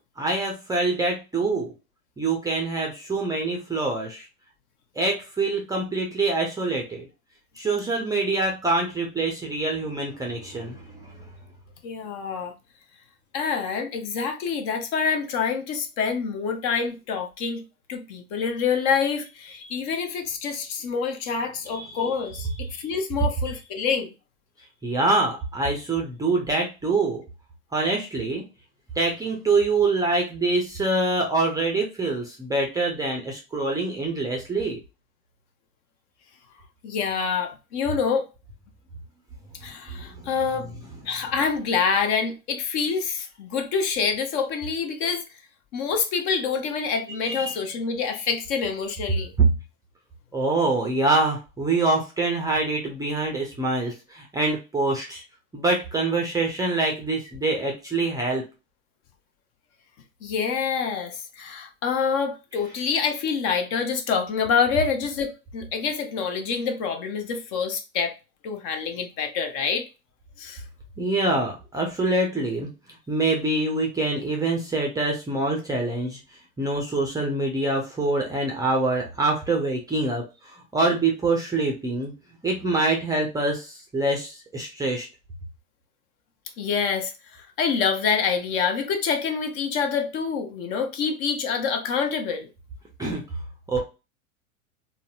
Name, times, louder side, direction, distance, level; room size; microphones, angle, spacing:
voice 1, 0.2-1.7 2.2-4.3 5.0-7.1 7.6-11.2 21.7-22.2 22.7-22.8 24.8-27.2 27.7-28.5 29.0-34.8 39.9-40.5 47.2-47.5 50.3-55.2 55.5-58.4 71.0-72.7 73.1-76.2 76.6-82.1 82.4-85.1 93.0-93.2 93.7-93.8, right 2 dB, 10° right, 0.5 m, -25 dB
voice 2, 11.8-12.5 13.3-17.6 17.9-22.5 22.8-24.1 36.8-38.3 39.6-40.7 41.0-45.2 45.7-49.3 60.2-68.1 68.4-69.8 70.4-70.6 86.6-87.1 87.4-92.5, left 6 dB, 40° left, 0.8 m, -26 dB
3.9 x 2.1 x 2.4 m
figure-of-eight pair, 90°, 42 cm